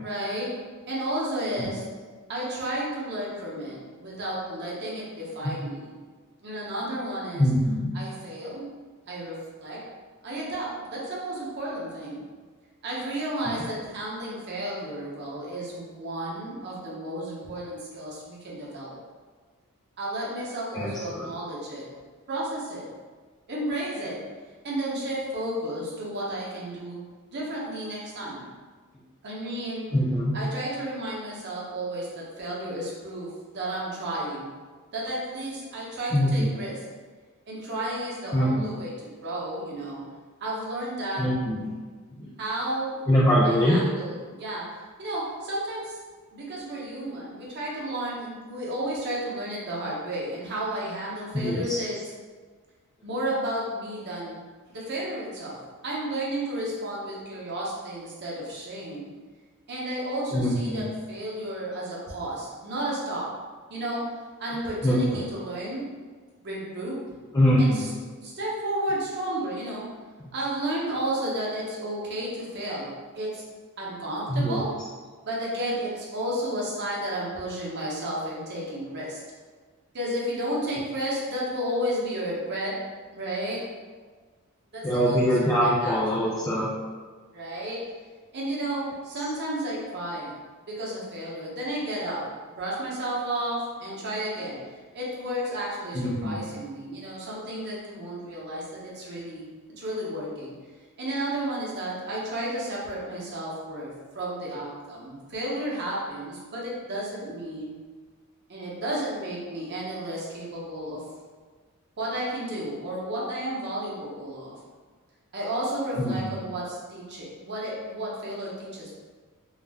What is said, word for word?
right? And also is I try to learn from it without letting it define me. And another one is I fail, I reflect, I adapt. That's the most important thing. I've realized that handling failure well is one of the most important skills we can develop. I let myself also acknowledge it, process it, embrace it, and then shift focus to what I can do differently next time. I mean, I try to remind myself always that failure is proof that I'm trying, that at least I try to take risks, and trying is the only way to grow, you know. I've learned that how I handle, yeah, you know, sometimes because we're human, we try to learn, we always try to learn it the hard way, and how I handle failures Yes. is more about me than the failure itself. I'm learning to respond with curiosity instead of shame. And I also see that failure as a pause, not a stop. You know, an opportunity to learn, regroup, and s- step forward stronger. You know, I've learned also that it's okay to fail. It's uncomfortable, but again, it's also a sign that I'm pushing myself and taking risks. Because if you don't take risks, that will always be a regret, right? That's the There'll be a most regret downfall actually, also. right? And you know, sometimes I cry because of failure. Then I get up, brush myself off, and try again. It works actually surprisingly. You know, something that you won't realize that it's really it's really working. And another one is that I try to separate my self-worth from the outcome. Failure happens, but it doesn't mean and it doesn't make me any less capable of what I can do or what I am valuable of. I also reflect on what's teaching, what it, what failure teaches me.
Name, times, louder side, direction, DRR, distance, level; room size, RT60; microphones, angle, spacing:
voice 1, 0.0-1.8 2.3-5.9 6.4-7.4 7.9-8.8 9.1-9.8 10.2-12.2 12.8-19.0 20.0-21.9 22.3-22.9 23.5-24.2 24.6-28.5 29.2-29.9 30.3-34.5 34.9-36.9 37.5-40.1 40.4-41.3 42.4-43.0 43.4-44.7 45.0-46.0 46.3-52.1 53.0-55.6 55.8-59.1 59.7-63.3 63.7-64.1 64.4-65.9 66.4-67.0 67.6-67.9 68.2-69.9 70.3-73.4 73.8-74.7 75.2-79.2 79.9-82.8 83.1-83.6 84.7-86.3 87.3-87.9 88.3-99.5 99.8-100.6 101.0-107.8 108.5-111.0 112.0-114.6 115.3-118.9, right 1 dB, 50° right, -5 dB, 0.7 m, -32 dB
voice 2, 7.4-7.9 13.4-13.5 20.7-21.2 29.9-30.3 36.1-36.5 38.3-38.7 41.2-41.6 42.1-42.3 43.1-43.8 51.3-51.8 60.3-60.9 64.8-65.2 67.3-67.9 74.3-74.6 84.8-86.7 95.9-96.4 116.0-116.2, equal, 15° left, -8 dB, 0.3 m, -23 dB
2.4 x 2.0 x 3.3 m, 1.5 s
head